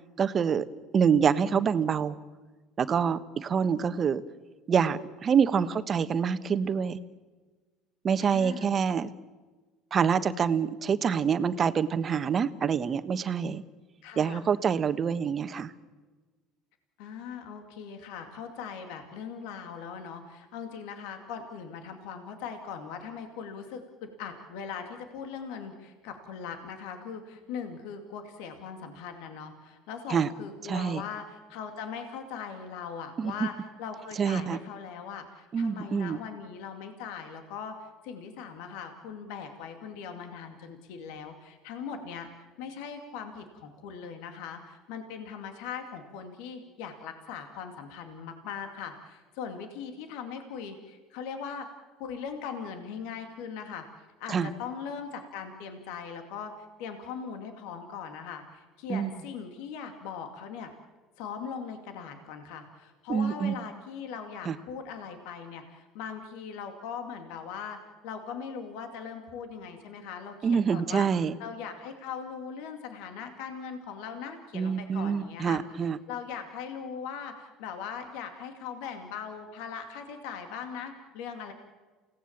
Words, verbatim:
ก็คือ หนึ่ง อยากให้เขาแบ่งเบา แล้วก็อีกข้อหนึ่ง ก็คืออยากให้มีความเข้าใจกันมากขึ้นด้วย ไม่ใช่แค่ภาระจากการใช้จ่ายเนี่ยมันกลายเป็นปัญหานะ อะไรอย่างเงี้ย ไม่ใช่ คอยากให้่เขาะ เข้าใจเราด้วย อย่างเงี้ยค่ะ อา โอเคค่ะ เข้าใจแบบเรื่องราวแล้วอะเนาะ เอาจริง ๆ นะคะ ก่อนอื่นมาทำความเข้าใจก่อนว่า ทำไมคุณรู้สึกอึดอัดเวลาที่จะพูดเรื่องเงินกับคนรักนะคะ คือ หนึ่ง คือกลัวเสียความสัมพันธ์อะเนาะ แล้ว สคอง่ ะ คือกใชลัวว่ ่าเขาจะไม่เข้าใจเราอะว่า เราเคยใช่คจ่ายใ่ห้ะ เขาแล้วอะ อืทำไม ณ ม ๆ วันนี้เราไม่จ่าย แล้วก็สิ่งที่ สาม อะค่ะ คุณแบกไว้คนเดียวมานานจนชินแล้ว ทั้งหมดเนี้ยไม่ใช่ความผิดของคุณเลยนะคะ มันเป็นธรรมชาติของคนที่อยากรักษาความสัมพันธ์มาก ๆ ค่ะ ส่วนวิธีที่ทำให้คุย เขาเรียกว่า คุยเรื่องการเงินให้ง่ายขึ้นน่ะค่ะ อาคจ่จะต้อะ งเริ่มจากการเตรียมใจ แล้วก็เตรียมข้อมูลให้พร้อมก่อนน่ะค่ะ เขียนอืม สิ่งที่อยากบอกเขาเนี่ย ซ้อมลงในกระดาษก่อนค่ะ เพราอืะว่าเวม ลาที่เราอๆ ยคาก่ะ พูดอะไรไปเนี่ย บางทีเราก็เหมือนแบบว่า เราก็ไม่รู้ว่าจะเริ่มพูดยังไง ใช่ไหมคะ เราเขอืียนก่อนใวช่า ่ เราอยากให้เขารู้เรื่องสถานะการเงินของเรานะ เขอีืยนลงไปก่อน ม อย่างเงี้ยคค่ะ ่ะ ๆ เราอยากให้รู้ว่า แบบว่าอยากให้เขาแบ่งเบาภาระค่าใช้จ่ายบ้างนะ เรื่องอะไร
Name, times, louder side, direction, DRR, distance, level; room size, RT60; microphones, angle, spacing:
voice 1, 0.2-0.6 0.9-2.2 2.8-4.2 4.7-7.0 8.0-9.1 9.9-13.6 14.2-15.7 30.1-30.3 30.6-31.0 33.2-33.5 34.2-34.6 35.5-36.2 54.3-54.5 58.9-59.1 63.1-63.6 64.4-64.6 70.4-71.3 74.5-76.0, right 7 dB, 40° right, 12 dB, 1.3 m, -26 dB
voice 2, 8.2-8.8 14.0-14.4 17.0-33.5 33.8-42.3 42.6-51.7 52.0-60.7 61.2-71.1 71.4-75.6 76.1-81.5, left 6 dB, 70° left, 6 dB, 2.4 m, -40 dB
29.0 x 17.5 x 7.3 m, 1.3 s
hypercardioid pair, 70°, 0 cm